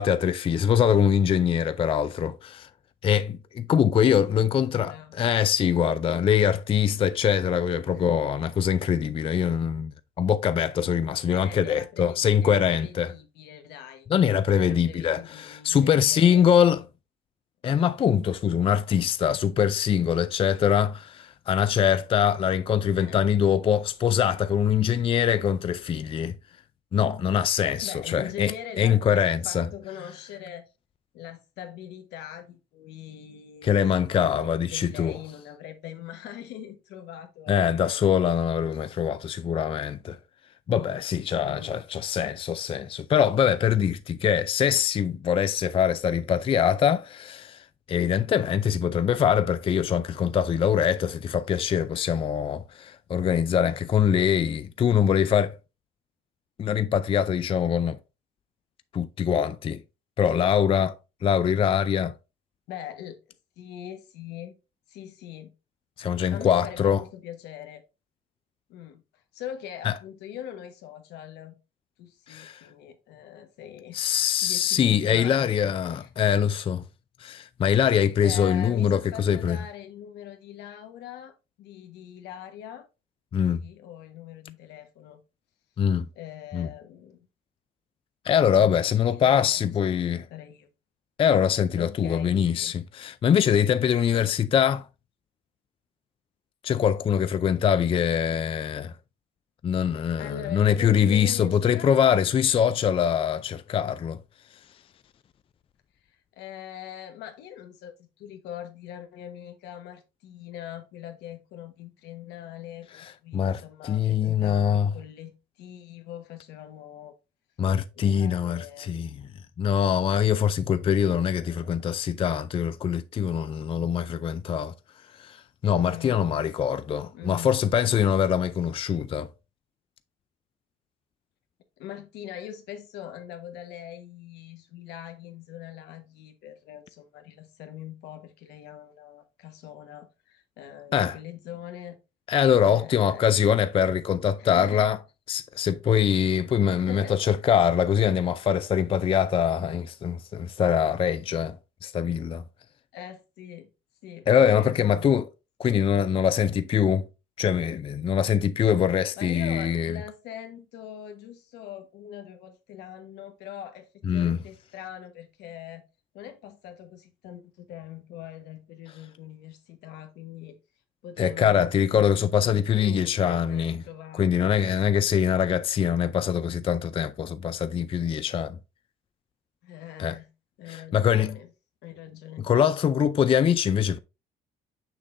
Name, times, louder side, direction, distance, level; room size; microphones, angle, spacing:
voice 1, 0.0-2.7 3.0-9.9 10.2-13.1 14.1-16.8 17.6-26.3 26.9-28.5 28.8-29.7 33.6-35.2 37.5-40.2 40.7-55.6 56.6-58.0 58.9-59.8 60.2-61.0 61.2-62.1 66.0-67.0 69.8-69.9 72.3-72.6 73.9-76.8 77.2-79.6 83.3-83.6 85.8-86.1 86.5-86.7 88.3-90.3 91.2-94.9 96.6-98.9 99.6-104.2 113.0-114.9 117.6-119.3 119.6-124.7 125.2-129.3 140.9-141.2 142.3-145.0 145.3-151.6 151.8-152.4 154.3-155.3 155.6-157.1 157.4-160.0 164.0-164.4 171.2-173.8 174.1-178.6 180.0-180.2 180.7-181.4 182.4-184.0, left 8 dB, 35° left, 0.4 m, -23 dB
voice 2, 4.0-5.2 7.9-8.2 11.2-14.1 14.6-16.5 23.0-23.6 27.8-30.7 31.1-34.3 34.7-38.0 41.4-41.8 62.7-63.2 63.6-64.5 64.9-65.5 66.1-67.8 68.7-69.0 69.3-71.6 72.0-74.1 74.4-76.1 78.2-82.9 83.5-85.2 86.1-87.3 88.5-89.6 90.0-90.1 90.3-90.7 91.8-92.7 100.2-101.9 106.4-117.2 117.9-119.1 121.3-121.7 125.6-126.4 127.1-127.5 131.8-142.0 142.6-143.3 144.4-144.9 146.6-147.2 152.9-153.7 154.0-155.1 159.2-165.8 166.1-170.6 171.0-174.5 179.6-180.3 180.6-181.5 181.8-182.5, left 11 dB, 85° left, 1.2 m, -42 dB
6.6 x 5.8 x 2.5 m
cardioid pair, 110°, 17 cm